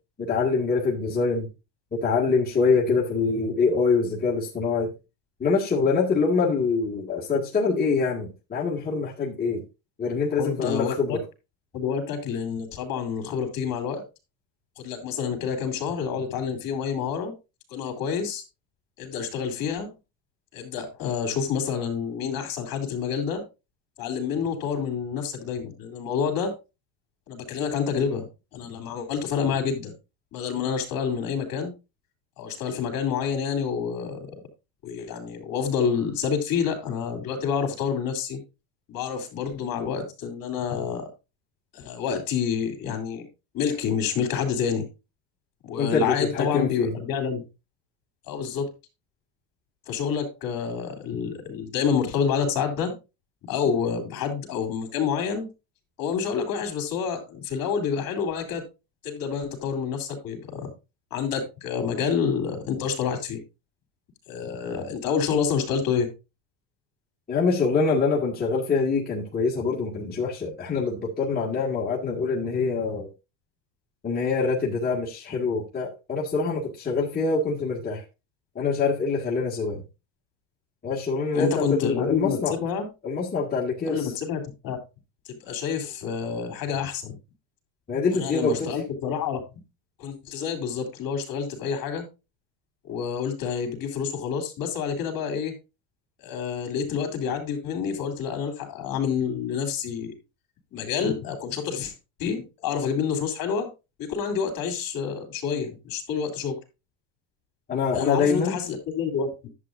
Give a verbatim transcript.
نتعلم جرافيك ديزاين، نتعلم شويه كده في الاي اي والذكاء الاصطناعي. انما الشغلانات اللي هم ال- اصل هتشتغل ايه يعني؟ العامل الحر محتاج ايه غير ان انت لازم وانت تبقى عندك خد خبره؟ وقت- خد وقتك، لان طبعا الخبره بتيجي مع الوقت. خد لك مثلا كده كام شهر اقعد اتعلم فيهم اي مهاره تكونها كويس، ابدا اشتغل فيها. ابدا آه، شوف مثلا مين احسن حد في المجال ده، اتعلم منه وطور من نفسك دايما، لان الموضوع ده انا بكلمك عن تجربه. انا لما عملته فرق معايا جدا. بدل ما انا اشتغل من اي مكان او اشتغل في مكان معين يعني و... ويعني وافضل ثابت فيه، لا انا دلوقتي بعرف اطور من نفسي. بعرف برضو مع الوقت ان انا وقتي يعني ملكي مش ملك حد تاني، انت اللي والعائد طبعا بتتحكم بيبقى فيه. راجع لنا. اه بالظبط. فشغلك آه، ال- ال- دايما مرتبط بعدد ساعات ده، او بحد او بمكان معين. هو مش هقول لك وحش، بس هو في الاول بيبقى حلو، وبعد كده تبدا بقى انت تطور من نفسك ويبقى عندك آه، مجال انت اشطر واحد فيه. آه، انت اول شغل اصلا اشتغلته ايه؟ يا عم الشغلانه اللي انا كنت شغال فيها دي كانت كويسه برضو، ما كانتش وحشه. احنا اللي اتبطرنا على النعمه وقعدنا نقول ان هي ان هي الراتب بتاعها مش حلو وبتاع. انا بصراحه انا كنت شغال فيها وكنت مرتاح. انا مش عارف ايه اللي خلاني اسيبها. هي الشغلانه اللي هي انت بتاعت كنت ال- قبل ما المصنع، تسيبها المصنع بتاع قبل ما الاكياس. تسيبها تبقى تبقى شايف آه، حاجه احسن. ما هي دي دي انا لما اشتغلت غلطتي. بصراحه كنت زيك بالظبط، اللي هو اشتغلت في اي حاجه وقلت هي بتجيب فلوس وخلاص. بس بعد كده بقى ايه، آه لقيت الوقت بيعدي مني، فقلت لا انا الحق اعمل لنفسي مجال اكون شاطر فيه، اعرف اجيب منه فلوس حلوه، ويكون عندي وقت اعيش آه، شويه، مش طول الوقت شغل. انا انا انا عارف ان انت دايما حاسس الاحساس ده دلوقتي.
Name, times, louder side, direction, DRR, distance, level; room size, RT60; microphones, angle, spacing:
voice 1, 0.2-1.5 1.9-4.9 5.4-9.6 10.0-11.2 45.8-46.9 67.3-73.1 74.0-78.0 78.6-79.8 80.8-82.5 83.0-84.1 87.9-88.7 107.7-108.6, left 4 dB, 20° left, -4 dB, 1.9 m, -25 dB
voice 2, 10.4-11.2 11.7-14.0 14.8-17.3 17.7-18.4 19.0-19.9 20.5-23.4 24.0-26.5 27.3-28.3 28.5-29.9 30.3-31.7 32.4-34.3 34.8-38.4 38.9-41.1 41.7-43.2 43.5-44.8 45.6-47.4 48.3-48.7 49.9-52.9 53.4-55.5 56.0-58.6 59.0-60.7 61.1-63.4 64.3-66.1 81.3-82.9 83.9-84.8 85.3-87.2 88.1-89.4 90.0-92.0 92.9-95.5 96.2-100.1 100.7-101.9 102.2-103.7 104.0-106.6 107.9-109.5, left 7 dB, 45° left, 7 dB, 3.1 m, -28 dB
11.0 x 8.0 x 2.5 m, 0.27 s
supercardioid pair, 125°, 46 cm